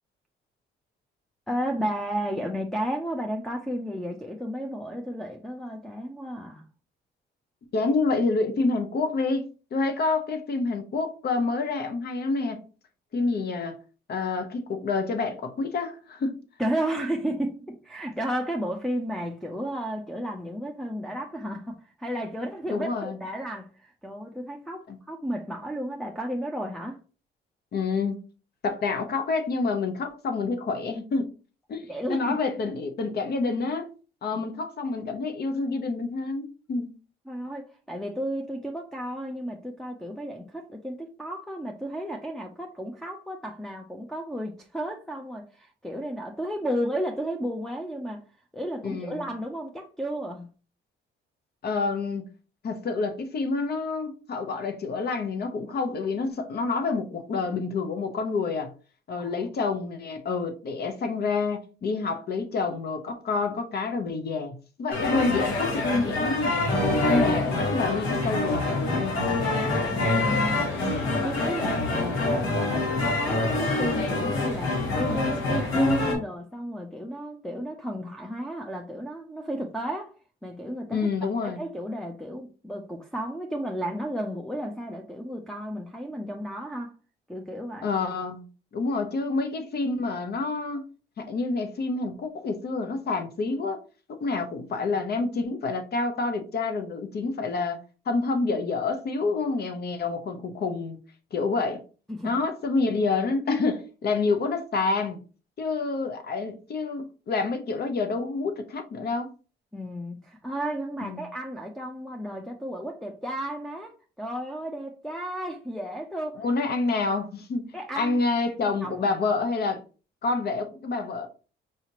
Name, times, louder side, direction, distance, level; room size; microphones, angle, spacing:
voice 1, 1.5-6.7 16.6-27.0 31.9-32.4 37.3-48.2 48.5-50.5 59.2-59.3 69.9-80.1 80.4-81.0 81.6-86.9 87.3-87.9 102.1-102.3 109.7-116.4 117.7-118.2 118.8-119.0, equal, ahead, 0.6 m, -33 dB
voice 2, 7.7-12.6 13.1-13.8 14.1-16.4 22.7-23.2 24.9-25.0 27.7-28.2 28.6-31.3 31.7-33.9 34.2-37.0 48.8-49.3 51.6-52.2 52.6-58.7 59.1-66.6 67.0-69.1 71.6-71.8 80.9-81.6 87.8-88.4 88.7-90.9 91.2-93.8 94.1-101.0 101.3-101.8 102.2-105.2 105.6-109.3 111.0-111.2 116.4-119.8 120.2-121.3, left 3 dB, 55° left, 0.8 m, -28 dB
sound 1, 64.9-76.1, left 2 dB, 85° left, 1.4 m, -25 dB
4.9 x 2.8 x 2.9 m
cardioid pair, 90°, 20 cm